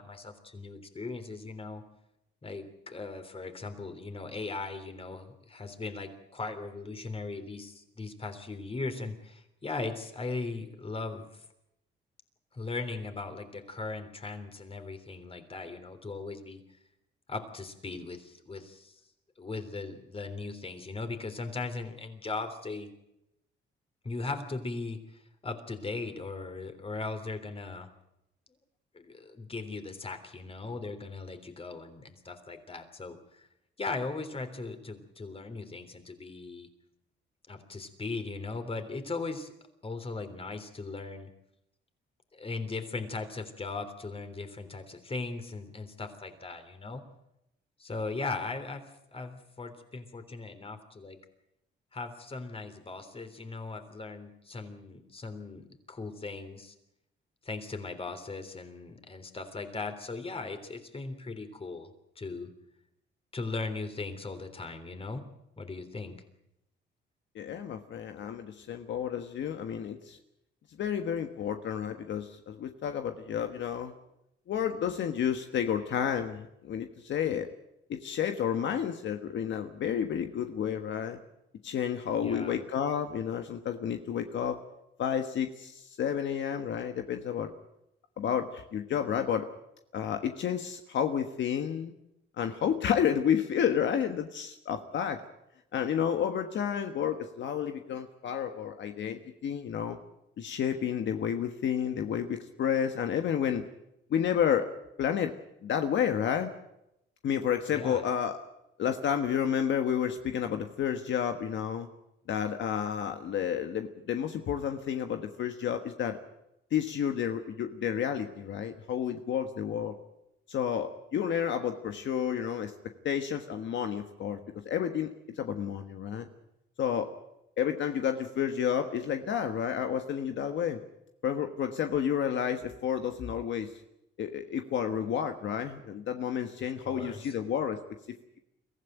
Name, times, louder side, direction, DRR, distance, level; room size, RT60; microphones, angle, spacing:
voice 1, 0.0-1.8 2.4-11.5 12.5-16.6 17.3-19.0 19.4-22.9 24.0-27.9 28.9-33.5 33.8-36.7 37.5-39.5 39.8-41.3 42.3-47.0 47.8-48.8 49.1-51.2 51.9-56.8 57.4-61.9 62.2-62.5 63.3-65.2 65.6-66.2 82.2-82.6 107.7-108.0 136.8-137.3, left 3 dB, 30° left, 8 dB, 3.5 m, -38 dB
voice 2, 67.3-70.2 70.8-73.9 74.5-77.5 77.9-81.2 81.6-84.6 85.0-87.5 88.2-89.5 89.9-91.9 92.4-95.2 95.7-100.0 100.4-103.6 104.1-104.7 105.0-105.3 105.6-106.5 107.2-108.4 108.8-111.9 112.3-116.2 116.7-119.9 120.5-122.7 123.0-124.4 124.6-126.3 126.8-127.1 127.6-130.8 131.2-133.7 134.2-137.8, left 8 dB, 70° left, 6 dB, 1.4 m, -30 dB
23.0 x 15.0 x 9.1 m, 0.85 s
cardioid pair, 90°, 20 cm